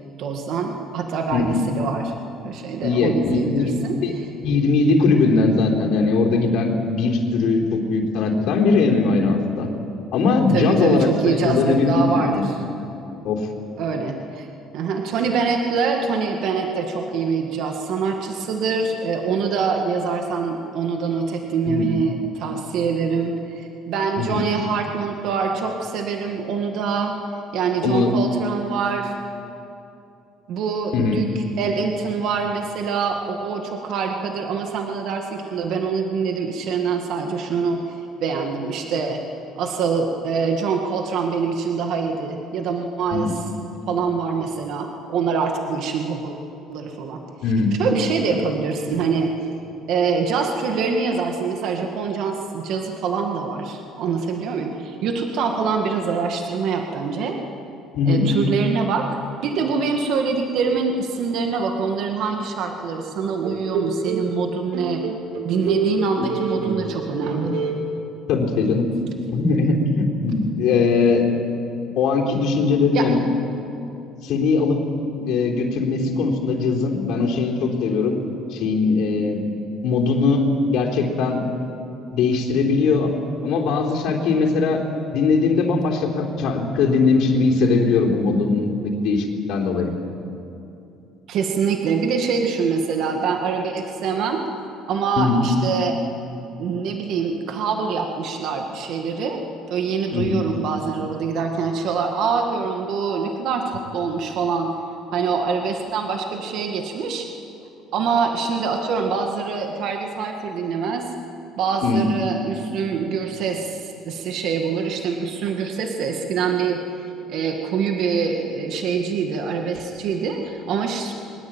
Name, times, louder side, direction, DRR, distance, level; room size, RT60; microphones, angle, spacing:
voice 1, 0.2-2.1 2.4-4.0 10.5-12.6 13.8-14.5 14.7-27.1 27.5-29.1 30.5-31.3 31.6-37.8 38.2-39.2 39.6-43.3 43.9-46.4 46.7-47.2 47.8-49.3 49.9-57.4 58.1-65.0 65.4-67.5 72.9-73.1 91.3-94.4 94.9-96.0 96.6-99.4 99.7-104.7 105.1-107.3 107.9-111.0 111.6-116.8 117.3-121.1, right 5 dB, 60° right, 3 dB, 2.0 m, -24 dB
voice 2, 1.3-1.6 2.8-4.2 4.4-9.7 10.1-12.5 13.2-13.5 21.7-21.9 24.2-24.4 27.8-28.1 30.9-31.2 43.1-43.3 47.4-47.7 57.9-58.3 66.2-66.3 68.3-68.9 69.3-71.3 72.0-73.2 74.2-74.8 75.2-78.2 78.5-79.4 79.8-80.5 80.7-81.4 82.1-83.1 83.4-84.8 85.1-88.7 89.0-90.0 95.2-95.4 100.1-100.4 111.8-112.1, left 4 dB, 65° left, 1 dB, 3.6 m, -20 dB
sound 1, 63.4-64.3 64.7-66.9 67.2-67.8, right 4 dB, 90° right, 3.4 m, -26 dB
22.5 x 21.0 x 9.0 m, 2.8 s
cardioid pair, 150°, 0 cm